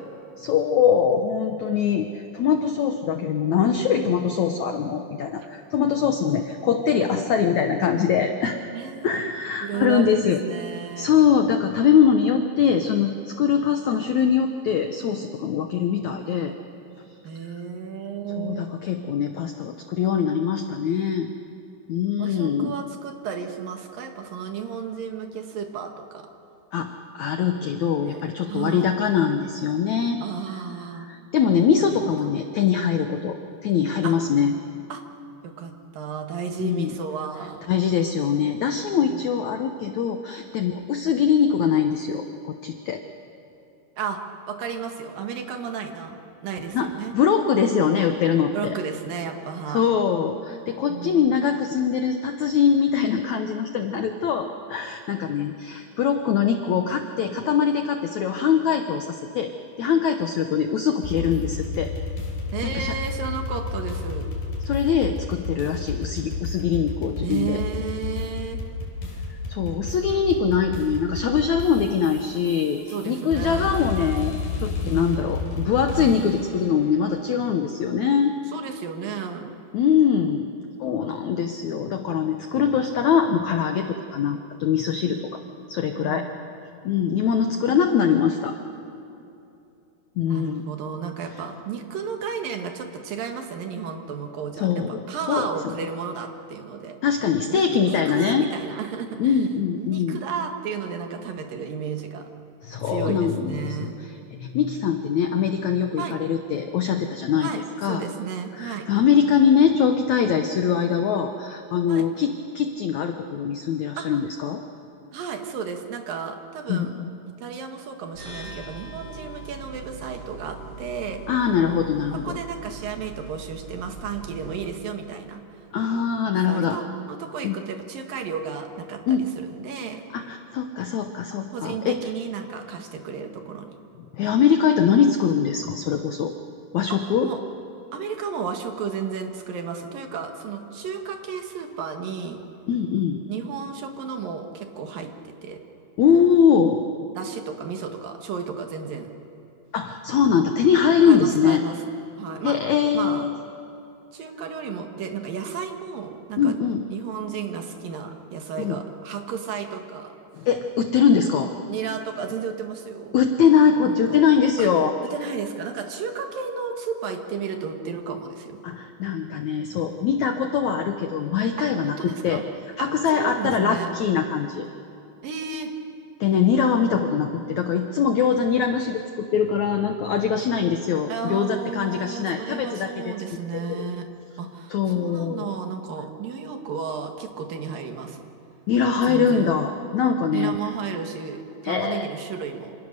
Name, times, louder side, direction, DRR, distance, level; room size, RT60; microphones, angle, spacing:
voice 1, 0.4-8.6 9.0-10.4 11.0-16.5 18.3-21.3 21.9-22.7 26.7-30.2 31.1-34.5 36.6-37.0 37.7-43.0 46.7-48.7 49.7-59.5 59.8-61.9 62.6-63.0 64.6-67.6 69.5-78.3 79.7-80.5 80.8-85.4 85.7-86.3 86.8-88.6 90.2-90.7 94.6-95.0 95.3-95.7 97.0-98.5 99.2-100.2 102.6-103.9 104.4-107.5 107.8-108.0 108.6-114.6 116.7-117.1 121.3-122.4 125.7-126.8 127.4-127.6 129.1-129.3 130.1-132.0 134.1-136.3 136.7-137.3 142.7-143.2 146.0-146.8 149.7-151.6 152.4-153.3 156.4-156.8 158.6-158.8 160.3-161.5 163.1-164.9 168.6-172.4 172.8-174.7 176.2-183.1 183.5-183.9 184.7-185.5 188.7-190.6 191.6-192.1, left 7 dB, 85° left, 6 dB, 1.6 m, -22 dB
voice 2, 8.7-9.2 9.6-11.1 17.2-18.6 22.2-26.3 28.0-28.2 28.5-28.9 30.2-31.1 31.8-32.3 34.0-34.1 34.9-35.0 35.4-37.6 39.0-39.3 44.0-44.2 44.5-47.2 48.5-49.9 50.9-51.2 62.5-64.3 67.2-68.6 72.9-73.7 74.8-75.6 75.9-76.5 78.5-79.5 86.0-86.4 90.3-97.0 97.4-99.4 99.7-102.3 102.8-104.0 106.0-106.2 107.4-108.9 111.9-112.0 114.0-114.1 115.1-116.9 117.4-121.2 122.2-125.4 126.5-130.0 131.5-133.7 136.9-137.4 137.9-142.4 143.3-145.6 147.2-149.1 151.0-151.8 152.2-152.6 152.9-153.2 154.1-156.5 156.9-160.1 161.7-163.1 163.8-164.2 164.6-164.7 165.1-168.6 171.6-172.4 172.8-173.9 175.2-175.7 181.1-184.1 184.4-188.3 189.1-189.5 190.3-191.4 191.6-192.7, right 6 dB, 60° right, 5 dB, 3.2 m, -33 dB
sound 1, 61.0-76.6, left 4 dB, 55° left, 5.1 m, -31 dB
sound 2, 118.1-124.6, right 4 dB, 75° right, 9.2 m, -41 dB
27.5 x 26.5 x 6.7 m, 2.8 s
omnidirectional pair, 4.8 m